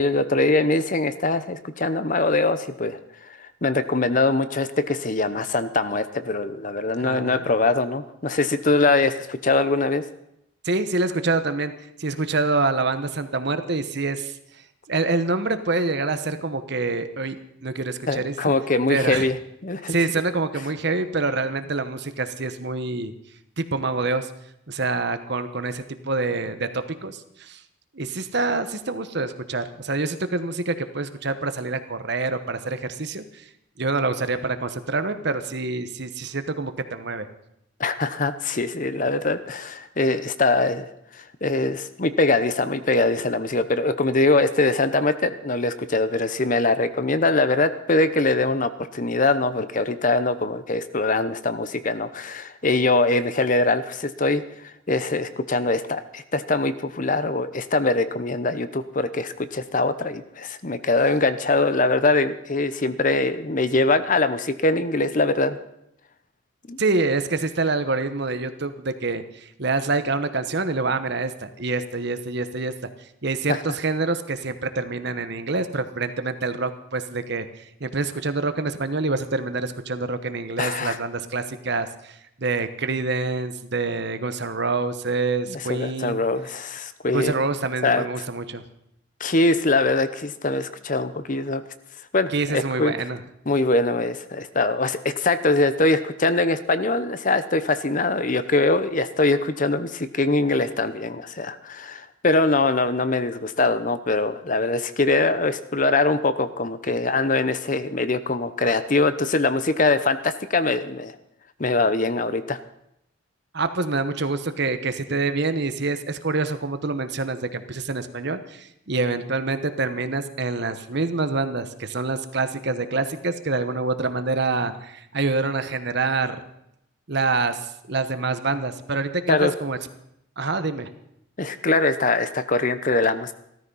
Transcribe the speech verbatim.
El otro día me dicen, ¿estás escuchando Mago de Oz? Y pues me han recomendado mucho este que se llama Santa Muerte, pero la verdad no, no he probado, ¿no? No sé si tú la hayas escuchado alguna vez. Sí, sí lo he escuchado también. Sí he escuchado a la banda Santa Muerte y sí es... El, el nombre puede llegar a ser como que... Uy, no quiero escuchar esto. Como que muy Pero heavy. sí, suena como que muy heavy, pero realmente la música sí es muy tipo Mago de Oz. O sea, con, con ese tipo de, de tópicos. Y sí está, sí está a gusto de escuchar. O sea, yo siento que es música que puedo escuchar para salir a correr o para hacer ejercicio. Yo no la usaría para concentrarme, pero sí, sí, sí siento como que te mueve. Sí, sí, la verdad. eh, está, eh, es muy pegadiza, muy pegadiza la música, pero eh, como te digo, este de Santa Muerte no lo he escuchado, pero si me la recomiendan, la verdad puede que le dé una oportunidad, ¿no? Porque ahorita ando como que explorando esta música, ¿no? Y yo en general pues estoy es, escuchando esta, esta está muy popular o esta me recomienda YouTube porque escuché esta otra y pues me quedo enganchado, la verdad, eh, eh, siempre me llevan a la música en inglés, la verdad. Sí, es que existe el algoritmo de YouTube de que le das like a una canción y luego, ah, mira esta, y esta, y esta, y esta, y esta. Y hay ciertos géneros que siempre terminan en inglés, preferentemente el rock, pues de que empiezas escuchando rock en español y vas a terminar escuchando rock en inglés, las bandas clásicas de Creedence, de Guns N' Roses, Ese Guns N' Queen. Roses, Guns N' Queen, Roses también me exacto. gusta mucho. Kiss, la verdad, Kiss también he escuchado un poquito. Bueno, Kiss es es muy muy, bueno. muy bueno. Es, ha estado, o sea, exacto, o sea, estoy escuchando en español, o sea, estoy fascinado. Y yo que veo, ya estoy escuchando música en inglés también, o sea. Pero no, no, no me he disgustado, ¿no? Pero la verdad, si quiero explorar un poco, como que ando en ese medio como creativo, entonces la música de Fantástica me, me, me va bien ahorita. Ah, pues me da mucho gusto que, que sí te dé bien y sí es, es curioso como tú lo mencionas de que empiezas en español y eventualmente terminas en las mismas bandas que son las clásicas de clásicas que de alguna u otra manera ayudaron a generar las, las demás bandas. Pero ahorita que andas Claro, como... ex- Ajá, dime. es claro, esta, esta corriente de la música.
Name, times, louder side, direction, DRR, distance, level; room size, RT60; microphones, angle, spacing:
voice 1, 0.0-10.0 18.1-19.4 19.6-20.0 37.8-40.9 41.1-65.6 66.7-66.8 73.5-73.6 80.6-81.0 85.5-87.3 87.8-88.3 89.2-91.6 92.1-92.9 93.5-111.1 111.6-112.6 129.3-129.5 131.4-133.3, left 2 dB, 40° left, 12 dB, 0.8 m, -22 dB
voice 2, 7.0-7.4 10.6-11.7 12.0-14.4 14.9-18.3 18.9-19.3 19.9-23.1 23.6-24.3 24.7-27.6 27.9-33.4 33.8-37.3 66.8-72.7 73.2-86.2 87.1-88.6 92.3-93.2 113.5-126.4 127.1-129.8 130.4-130.9, right 3 dB, 50° right, 10 dB, 1.1 m, -26 dB
15.5 x 13.5 x 5.5 m, 0.78 s
head